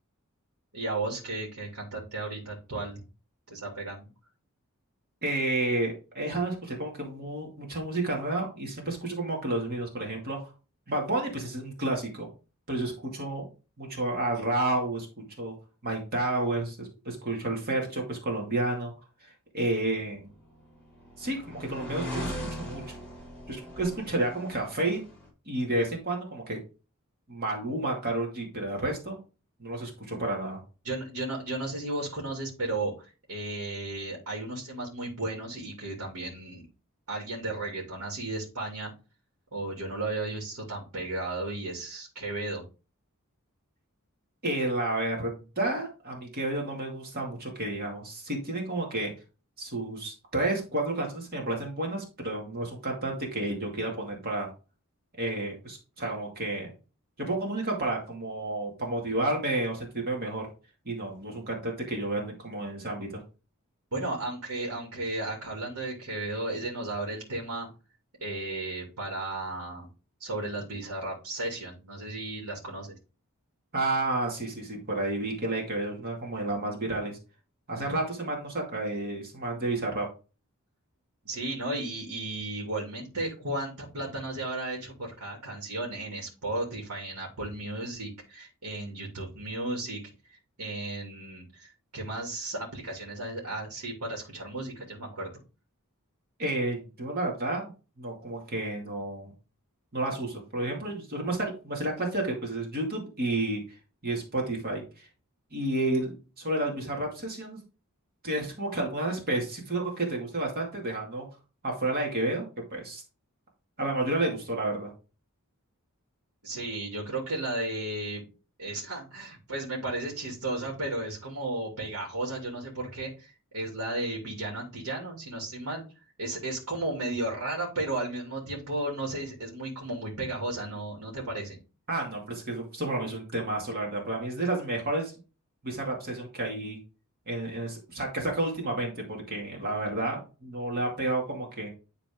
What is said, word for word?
¿Y a vos qué, qué cantante ahorita actual te está pegando? Eh, he dejado de escuchar como que mu- mucha música nueva y siempre escucho como que los mismos. Por ejemplo, Bad Bunny pues es un clásico, pero yo escucho mucho a Rauw, escucho Mike Towers, es- escucho al Fercho, pues colombiano. Eh, sí, como que colombianos yo escucho mucho. Yo escu- escucharía como que a Fade y de vez en cuando como que Maluma, Karol G, pero el resto no los escucho para nada. Yo, no- yo, no, yo no sé si vos conoces, pero eh, hay unos temas muy buenos y que también alguien de reggaetón así de España, o yo no lo había visto tan pegado y es Quevedo. Eh, la verdad, a mí que no me gusta mucho que digamos. Sí tiene como que sus tres, cuatro canciones que me parecen buenas, pero no es un cantante que yo quiera poner para, eh, pues, o sea, como que yo pongo música para como para motivarme o sentirme mejor y no, no es un cantante que yo vea como en ese ámbito. Bueno, aunque, aunque acá hablando de Quevedo, ese nos abre el tema eh, para sobre las Bizarrap Session. No sé si las conoces. Ah, sí, sí, sí, por ahí vi que la de Quevedo es una como de las más virales. Hace rato se más no saca, eh, es más de Bizarrap. Sí, ¿no? Y, y igualmente, ¿cuánta plata no se habrá hecho por cada canción en Spotify, en Apple Music, en YouTube Music, en qué más aplicaciones hay así para escuchar música? Yo no me acuerdo. Eh, yo la verdad, no, como que no, no las uso. Por ejemplo, yo me sé me sé la clásica que pues es YouTube y, y Spotify. Y eh, sobre las Bizarrap Sessions, ¿tienes como que alguna específica que te guste bastante, dejando afuera la de Quevedo, que pues a la mayoría le gustó, la verdad? Sí, yo creo que la de esa, pues me parece chistosa, pero es como pegajosa, yo no sé por qué, es la de Villano Antillano, si no estoy mal. Es, es como medio rara, pero al mismo tiempo, no sé, es es muy como muy pegajosa, ¿no, no te parece? Ah, no, pero es que eso, eso para mí es un temazo, la verdad. Para mí es de las mejores Bizarrap Sessions que hay, en, en- o sea, que ha sacado últimamente, porque la verdad no le ha pegado como que.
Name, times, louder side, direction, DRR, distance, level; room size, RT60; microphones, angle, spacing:
voice 1, 0.7-3.0 3.5-4.1 30.8-36.6 37.1-38.9 39.5-42.6 63.9-67.7 68.2-69.9 70.2-72.9 81.2-90.0 90.3-95.3 116.4-118.3 118.6-125.8 126.2-131.6, right 2 dB, 85° right, -1 dB, 2.8 m, -34 dB
voice 2, 5.2-10.5 10.9-12.3 12.7-13.5 13.8-15.1 15.4-15.5 15.8-18.9 19.2-20.3 21.2-23.0 23.5-25.0 25.5-26.6 27.3-29.2 29.6-30.6 44.4-49.1 49.6-54.5 55.2-56.7 57.2-60.5 60.9-63.2 73.7-77.2 77.7-80.1 96.4-97.7 98.0-99.3 99.9-103.6 104.0-105.1 105.5-107.6 108.2-111.3 111.6-112.4 112.7-113.0 113.8-114.9 131.9-135.1 135.6-136.8 137.3-141.7, right 2 dB, 45° right, 0 dB, 2.3 m, -31 dB
sound 1, 20.3-25.3, equal, 5° left, 4.5 m, -39 dB
11.0 x 4.0 x 3.7 m, 0.32 s
head